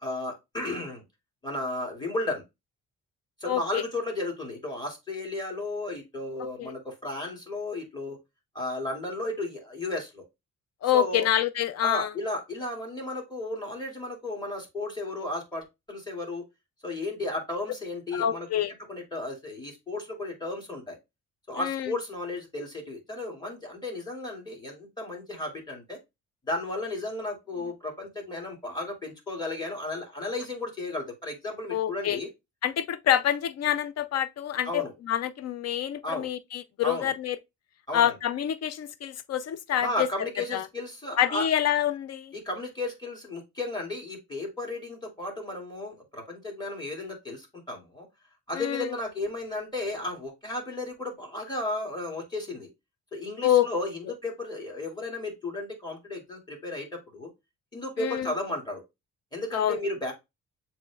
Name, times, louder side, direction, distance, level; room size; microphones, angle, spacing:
voice 1, 0.0-1.0 1.4-2.4 3.4-8.2 8.5-10.2 10.9-11.3 11.8-16.4 16.8-18.5 18.9-21.0 21.5-26.0 26.4-32.3 34.6-34.9 36.0-36.3 36.8-37.1 37.9-38.2 39.8-41.5 42.3-48.1 48.5-52.7 53.1-57.3 57.7-58.8 59.3-60.1, left 2 dB, 15° left, 2.5 m, -34 dB
voice 2, 3.5-3.8 6.6-6.7 10.8-12.1 18.1-18.7 21.6-21.9 31.7-32.2 32.6-37.4 37.9-40.1 40.5-40.7 41.2-42.4 48.5-48.9 53.4-53.7 58.0-58.3 59.5-59.8, left 10 dB, 55° left, 0.6 m, -27 dB
7.3 x 3.0 x 2.4 m
cardioid pair, 90°, 30 cm